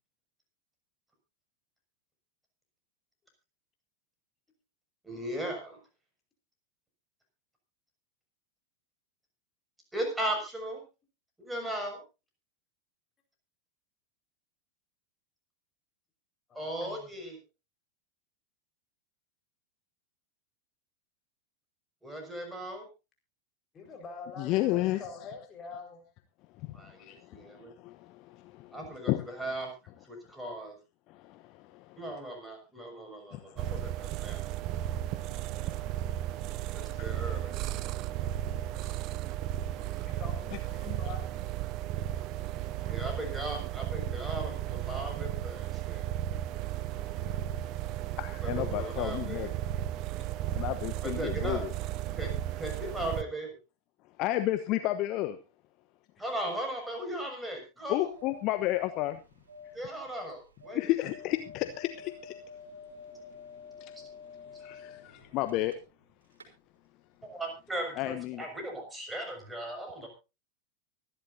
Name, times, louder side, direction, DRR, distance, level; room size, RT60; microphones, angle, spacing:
voice 1, 5.0-5.8 9.9-10.8 11.4-12.0 16.5-17.4 22.0-22.9 26.7-27.7 28.7-29.7 30.0-30.7 32.0-34.4 36.7-37.5 42.9-46.1 48.4-49.5 51.0-51.6 52.1-52.3 52.6-53.5 56.2-58.1 59.7-60.8 67.2-70.1, right 1 dB, 5° right, 2 dB, 6.2 m, -37 dB
voice 2, 16.5-17.1 23.7-26.0 40.0-41.3 50.1-50.5, left 4 dB, 25° left, 2 dB, 4.8 m, -46 dB
voice 3, 24.4-25.0 26.6-28.8 29.1-29.2 31.1-32.0 33.3-33.6 38.8-39.0 40.8-41.0 46.7-46.8 47.2-49.5 50.5-51.7 54.2-55.4 57.9-59.2 60.7-62.3 63.8-63.9 64.6-65.8 68.0-68.4, left 15 dB, 40° left, 9 dB, 1.0 m, -32 dB
sound 1, 33.6-53.2, right 12 dB, 40° right, 0.7 m, -34 dB
sound 2, 57.8-66.0 66.3-66.5, left 4 dB, 70° right, 3.5 m, -49 dB
24.0 x 11.0 x 2.7 m, 0.29 s
figure-of-eight pair, 90°, 0 cm